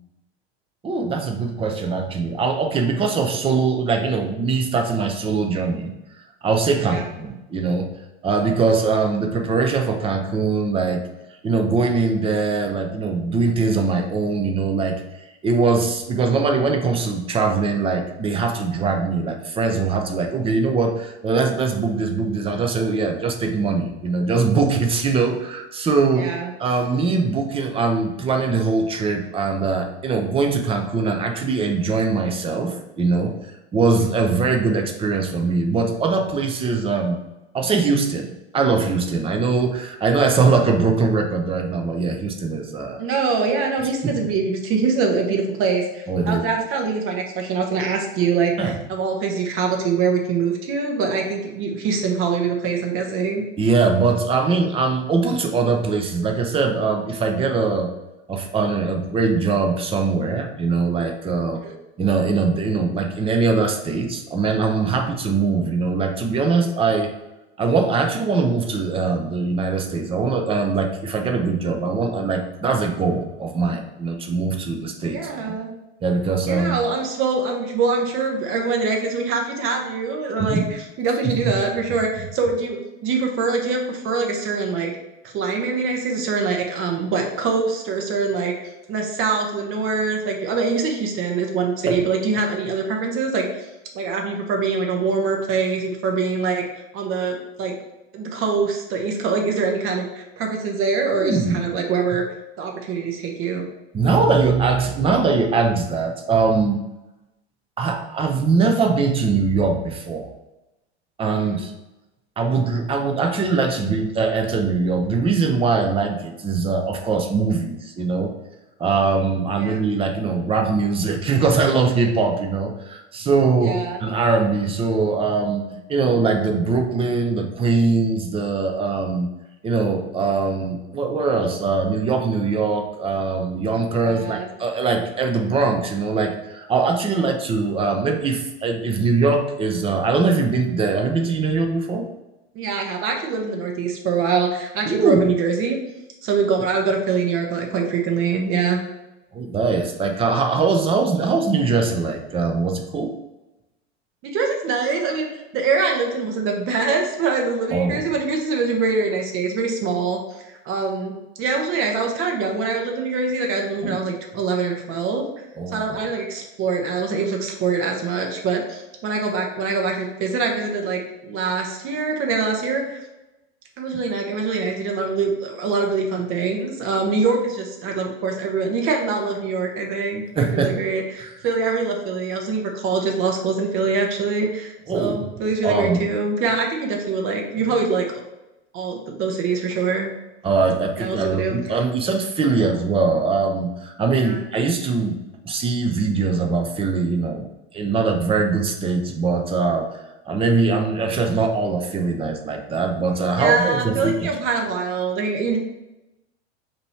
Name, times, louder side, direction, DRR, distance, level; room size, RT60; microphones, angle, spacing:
voice 1, 0.8-5.9 6.4-7.9 8.2-11.0 11.4-15.0 15.4-26.3 26.6-37.2 37.5-43.0 44.0-44.3 46.1-46.4 48.6-48.8 53.6-57.9 58.3-61.6 62.0-67.1 67.6-75.5 76.0-76.8 80.4-80.7 81.2-81.6 91.8-92.0 101.2-101.6 103.9-106.8 107.8-110.3 111.2-111.7 112.4-118.3 118.8-129.3 129.6-142.1 144.9-145.2 149.3-153.1 157.7-158.1 163.8-164.0 165.6-165.8 180.3-180.8 181.2-181.3 184.9-185.3 185.6-186.1 187.6-187.7 190.4-197.5 197.7-199.9 200.3-204.1, right 4 dB, 15° right, 4 dB, 0.6 m, -21 dB
voice 2, 26.2-26.5 43.0-53.4 61.6-61.7 75.1-75.7 76.5-84.9 85.2-88.5 88.9-93.7 93.9-96.6 96.9-97.7 98.1-102.2 102.6-103.7 111.4-111.6 119.6-119.8 123.6-124.0 134.0-134.5 137.2-137.3 142.5-145.8 146.2-148.8 154.2-165.2 165.7-173.0 173.8-188.1 188.7-190.1 191.0-191.8 192.6-192.7 194.2-194.4 203.4-205.6, right 5 dB, 40° right, 2 dB, 1.0 m, -24 dB
5.2 x 2.9 x 3.2 m, 0.98 s
figure-of-eight pair, 85°, 33 cm